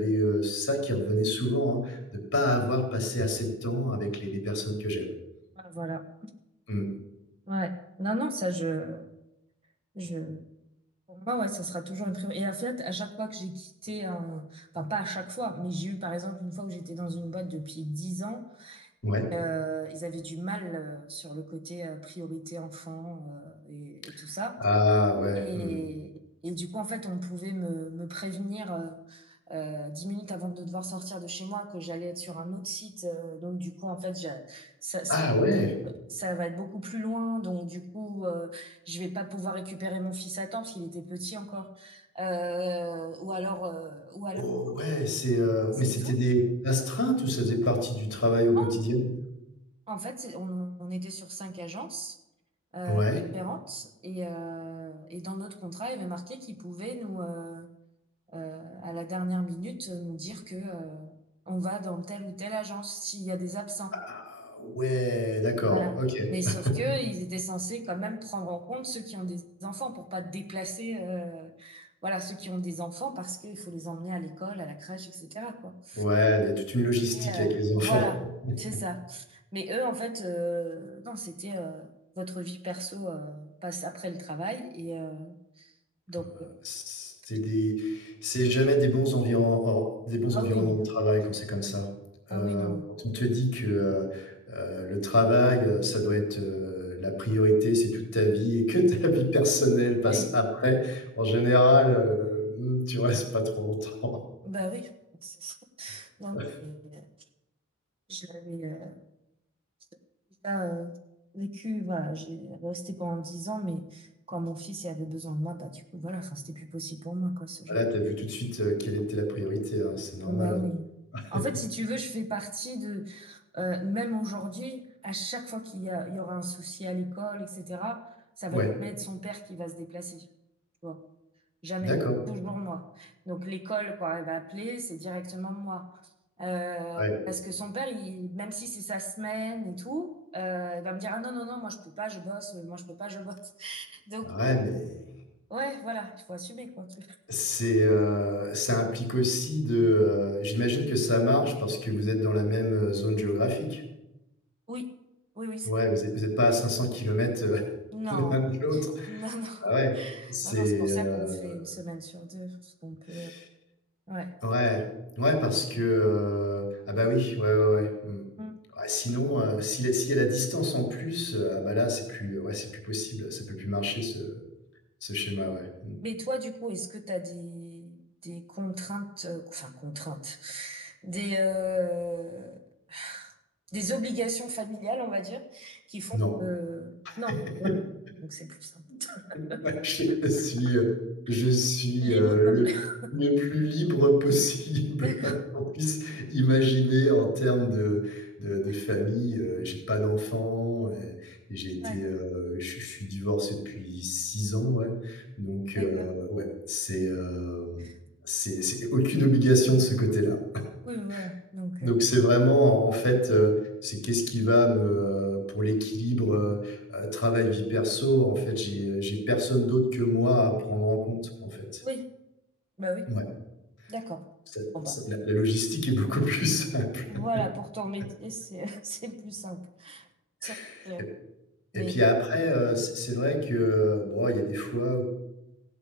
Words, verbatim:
Et heu, c'est ça qui revenait souvent, hein, de pas avoir passé assez de temps avec les les personnes que j'aime. Ouais, voilà. Mmh. Ouais. Non, non, ça je je pour moi, ouais, ça sera toujours une priori et en fait, à chaque fois que j'ai quitté un enfin pas à chaque fois, mais j'ai eu par exemple une fois où j'étais dans une boîte depuis dix ans, Ouais. heu, ils avaient du mal, heu, sur le côté, heu, priorité enfant, heu et et tout ça Ah ouais, mmh. et et du coup, en fait, on pouvait me me prévenir, heu heu, dix minutes avant de devoir sortir de chez moi que j'allais être sur un autre site, heu, donc du coup, en fait, j'a ça ça Ah ouais! ça va être beaucoup plus loin, donc du coup, heu, je vais pas pouvoir récupérer mon fils à temps parce qu'il était petit encore, heu, ou alors, heu, ou alors Oh ouais, c'est, heu mais c'est c'était tout. des astreintes ou ça faisait partie du travail au Non, quotidien? en fait, c'est on on était sur cinq agences, heu, Ouais. différentes et heu et dans notre contrat, il y avait marqué qu'ils pouvaient nous, heu heu, à la dernière minute, nous dire que, heu, on va dans telle ou telle agence s'il y a des absents. Ah ouais, d'accord, Voilà. OK. Mais sauf qu'ils étaient censés quand même prendre en compte ceux qui ont des enfants pour pas déplacer, heu, voilà, ceux qui ont des enfants parce qu'il faut les emmener à l'école, à la crèche et cetera, quoi. Ouais, il y a toute une Et logistique avec heu, les enfants. voilà, c'est ça. Mais eux, en fait, heu, non, c'était, heu, votre vie perso, heu, passe après le travail et heu, donc heu, C'est des c'est jamais des bons environ en des bons ah environnements de oui, travail quand c'est comme ça. ah oui, Heu, non. quand on te dit que, heu heu, le travail, heu, ça doit être, heu, la priorité, c'est toute ta vie et que ta vie personnelle passe Oui, après, en général, heu, mmh, tu restes pas trop longtemps. bah oui, c'est ça. Non, mais je l'avais, heu, déjà, heu, vécu, voilà, j'ai resté pendant dix ans, mais quand mon fils, il avait besoin de moi, bah, du coup, voilà, enfin, c'était plus possible pour moi, quoi, ce genre. Là, tu as vu tout de suite, heu, quelle était la priorité, hein, c'est Bah normal. oui. En fait, si tu veux, je fais partie de heu, même aujourd'hui, à chaque fois qu'il y a il y aura un souci à l'école et cetera, ça va Ouais, jamais être son père qui va se déplacer, tu vois? Jamais, d'accord. toujours moi. Donc l'école, quand elle va appeler, c'est directement moi. Heu, Ouais. parce que son père, il même si c'est sa semaine et tout, heu, il va me dire: «Ah non, non, non, moi je peux pas, je bosse, heu, moi je peux pas, je bosse». Donc Ouais, mais ouais, voilà, il faut assumer, quoi, tu vois? C'est, heu, ça implique aussi de, heu j'imagine que ça marche parce que vous êtes dans la même, heu, zone géographique? Oui, oui, oui, c'est Ouais, vous êtes vous êtes pas à cinq cents kilomètres, heu, l'un non, de l'autre? non, non. Ah ouais, Non, non, c'est pour c'est, ça qu'on heu fait une semaine sur deux parce qu'on peut ouais. ouais, ouais parce que, heu ah bah oui, ouais, ouais, ouais, mmh. Mmh. Ouais, sinon, heu, s'il y a s'il y a la distance en plus, heu, ah bah là, c'est plus ouais, c'est plus possible, ça peut plus marcher ce ce schéma, ouais. Mmh. Mais toi, du coup, est-ce que tu as des des contraintes, heu, enfin contraintes, des, heu, des obligations familiales, on va dire, qui font Non. que non, voilà, donc c'est plus simple. Je suis, heu, je suis, Libre heu, comme le le plus libre possible d'accord. qu'on puisse imaginer en termes de de de famille, heu, j'ai pas d'enfant et et j'ai Ouais, été, heu, je je suis divorcé depuis six ans, ouais, donc d'accord. heu, ouais, c'est, hem, c'est c'est aucune obligation de ce côté-là. Oui, voilà, donc heu, Donc c'est vraiment en fait, heu, c'est qu'est-ce qui va me, heu, pour l'équilibre, heu heu, travail vie perso, en fait, j'ai, j'ai personne d'autre que moi à prendre en compte, en fait. oui, bah, oui, Ouais, d'accord. ça Bon, bah, ça la la logistique est beaucoup plus simple. voilà, pour ton métier, c'est c'est plus simple. Ça, c'est Et et mais puis après, heu, c'est c'est vrai que, bon, il y a des fois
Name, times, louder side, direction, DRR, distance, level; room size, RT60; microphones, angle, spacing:
voice 1, 0.0-5.1 6.7-6.9 19.0-19.3 24.6-25.8 35.1-35.8 44.3-49.1 52.8-53.2 63.9-66.8 76.0-78.0 78.4-78.5 86.6-91.9 92.3-92.7 93.0-104.2 106.3-106.5 117.7-120.6 121.1-121.4 128.5-128.7 131.8-132.2 137.0-137.2 144.2-145.0 147.3-153.8 155.6-157.6 158.1-159.2 159.6-160.0 160.3-161.7 163.1-163.4 164.4-164.9 165.2-168.2 168.8-174.4 175.0-176.0 186.1-186.3 187.3-187.4 188.9-189.0 189.3-190.9 191.3-192.7 193.1-207.9 208.2-210.7 211.1-211.3 211.8-221.8 223.1-223.2 224.5-227.2 230.4-230.8 231.7-235.0, equal, 55° left, 3 dB, 3.5 m, -26 dB
voice 2, 5.6-6.3 7.5-9.1 9.9-10.4 11.1-18.9 19.3-24.6 25.4-35.1 36.1-44.4 45.7-46.2 48.5-48.8 49.9-52.2 52.7-53.0 53.3-57.7 58.3-61.2 61.5-63.9 65.7-65.9 66.3-76.0 77.1-77.6 77.8-78.2 78.6-81.9 82.2-85.7 86.1-86.5 90.3-90.8 92.3-92.8 100.0-100.3 104.4-104.9 105.2-107.1 108.1-109.0 110.4-111.0 111.3-117.8 120.3-120.9 121.3-128.0 128.4-130.2 130.8-131.0 131.6-131.9 132.3-135.9 136.4-144.3 145.5-147.1 154.7-154.9 155.4-155.7 157.9-158.4 158.7-158.8 159.1-163.3 164.1-164.3 168.4-168.5 176.0-178.0 178.2-182.6 182.9-183.3 183.7-187.3 187.6-187.8 188.2-189.2 189.5-189.6 192.0-193.0 195.0-195.4 198.7-198.8 201.8-202.0 205.7-206.1 207.8-208.0 210.8-211.9 221.8-222.0 222.8-223.0 223.9-224.2 224.7-224.9 227.1-230.1 230.4-230.5 230.8-231.1 231.7-231.9, right 1 dB, 25° right, 4 dB, 1.2 m, -35 dB
16.0 x 8.3 x 8.2 m, 0.88 s
head